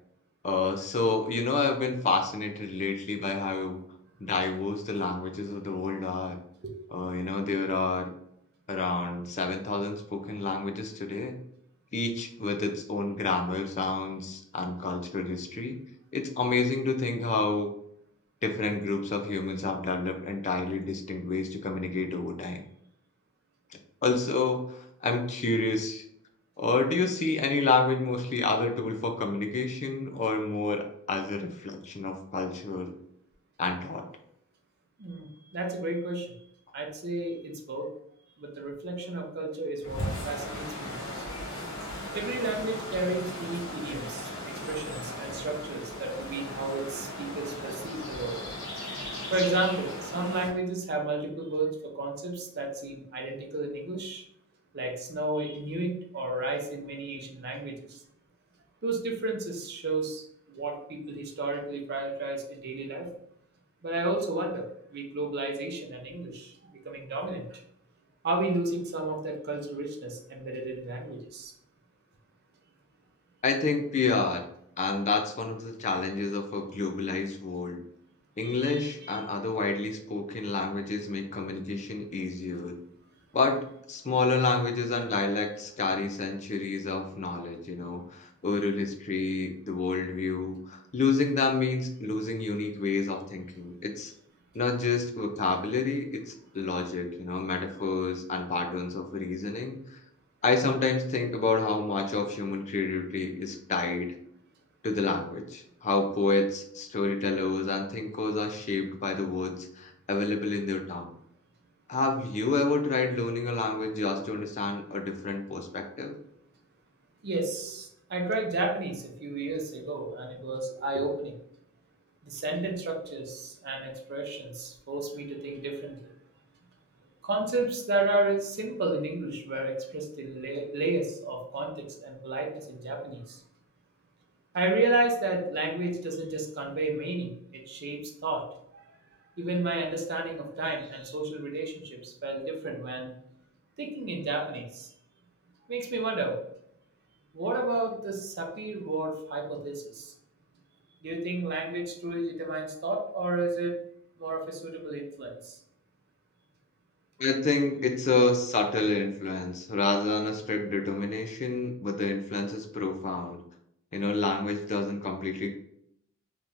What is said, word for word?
Uh, so, you know, I've been fascinated lately by how diverse the languages of the world are. Uh, you know, there are around seven thousand spoken languages today, each with its own grammar, sounds, and cultural history. It's amazing to think how different groups of humans have developed entirely distinct ways to communicate over time. Also, I'm curious, or do you see any language mostly as a tool for communication or more as a reflection of culture and thought? Hmm, that's a great question. I'd say it's both, but the reflection of culture is what fascinates me most. Every language carries unique idioms, expressions, and structures that reveal how its speakers perceive the world. For example, some languages have multiple words for concepts that seem identical in English, like snow in Inuit or rice in many Asian languages. Those differences shows what people historically prioritized in daily life. But I also wonder, with globalization and English becoming dominant, are we losing some of that cultural richness embedded in languages? I think we are, and that's one of the challenges of a globalized world. English and other widely spoken languages make communication easier, but smaller languages and dialects carry centuries of knowledge, you know, oral history, the worldview. Losing them means losing unique ways of thinking. It's not just vocabulary, it's logic, you know, metaphors and patterns of reasoning. I sometimes think about how much of human creativity is tied to the language, how poets, storytellers, and thinkers are shaped by the words available in their tongue. Have you ever tried learning a language just to understand a different perspective? Yes, I tried Japanese a few years ago and it was eye opening. The sentence structures and expressions forced me to think differently. Concepts that are simple in English were expressed in la- layers of context and politeness in Japanese. I realized that language doesn't just convey meaning, it shapes thought. Even my understanding of time and social relationships felt different when thinking in Japanese. Makes me wonder, what about the Sapir-Whorf hypothesis? Do you think language truly determines thought, or is it more of a suitable influence? I think it's a subtle influence rather than a strict determination, but the influence is profound. You know, language doesn't completely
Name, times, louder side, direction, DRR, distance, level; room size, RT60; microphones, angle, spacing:
voice 1, 0.4-3.8 4.2-6.4 6.9-8.1 8.7-11.4 11.9-15.8 16.1-17.7 18.4-22.6 23.7-26.0 26.6-32.9 33.6-34.0 73.4-74.4 74.8-77.8 78.4-82.8 83.3-94.1 94.5-100.0 100.4-104.1 104.8-111.1 111.9-116.2 157.2-163.4 163.9-165.5, left 3 dB, 35° left, 5 dB, 0.5 m, -29 dB
voice 2, 35.5-36.3 36.7-37.9 38.4-41.2 42.1-48.5 49.3-54.2 54.7-58.0 58.8-60.2 60.5-63.1 63.8-64.7 64.9-67.6 68.2-71.5 78.4-79.2 117.2-121.3 122.2-126.1 127.2-133.4 134.5-138.5 138.7-138.8 139.4-143.1 143.8-144.9 145.7-146.4 147.3-150.1 151.0-153.7 154.2-155.6, right 2 dB, 50° right, 3 dB, 0.6 m, -32 dB
sound 1, 39.8-50.5, left 1 dB, 65° left, 1.4 m, -37 dB
3.4 x 3.0 x 2.6 m, 0.71 s
head